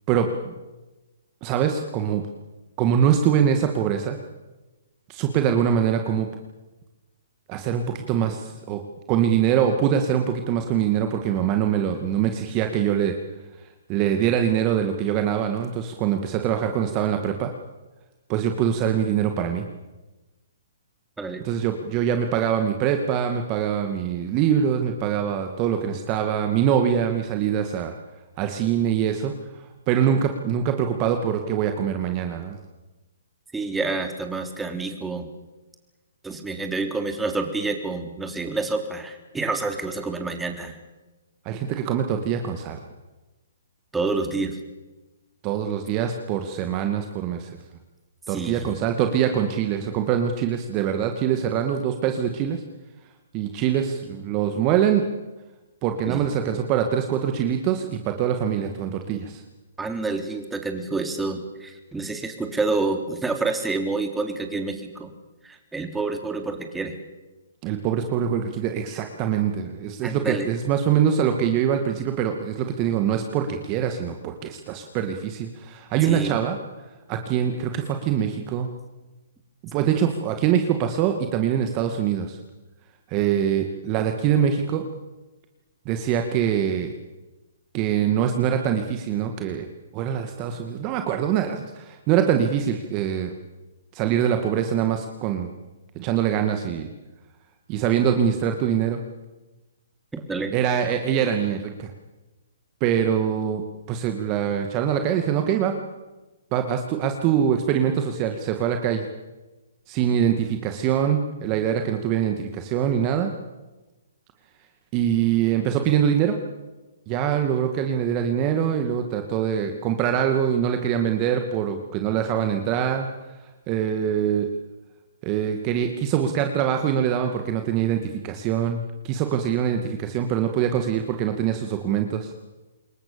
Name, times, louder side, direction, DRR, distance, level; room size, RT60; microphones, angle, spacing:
voice 1, 1.4-2.2 2.8-4.2 5.1-6.3 7.5-8.8 9.1-13.1 13.9-17.5 18.3-19.6 21.4-27.9 28.4-32.6 41.4-42.8 45.4-47.5 48.3-52.6 53.3-55.0 55.8-59.4 67.6-76.6 77.1-78.7 79.7-82.4 83.1-84.8 85.9-86.9 87.7-89.7 89.9-93.3 93.9-95.5 96.0-96.9 97.7-99.0 100.5-101.9 102.8-105.7 106.5-109.1 109.9-113.3 114.9-116.4 117.1-123.1 123.7-124.5 125.2-132.3, right 9 dB, 30° right, 5 dB, 2.2 m, -23 dB
voice 2, 33.5-35.3 36.2-40.8 43.9-44.6 48.3-48.8 56.1-56.3 59.8-65.1 65.4-66.9 70.0-70.5 76.0-76.3 100.1-100.5, right 3 dB, 5° right, 5 dB, 3.5 m, -28 dB
27.5 x 22.0 x 7.1 m, 1.1 s
hypercardioid pair, 130°, 0 cm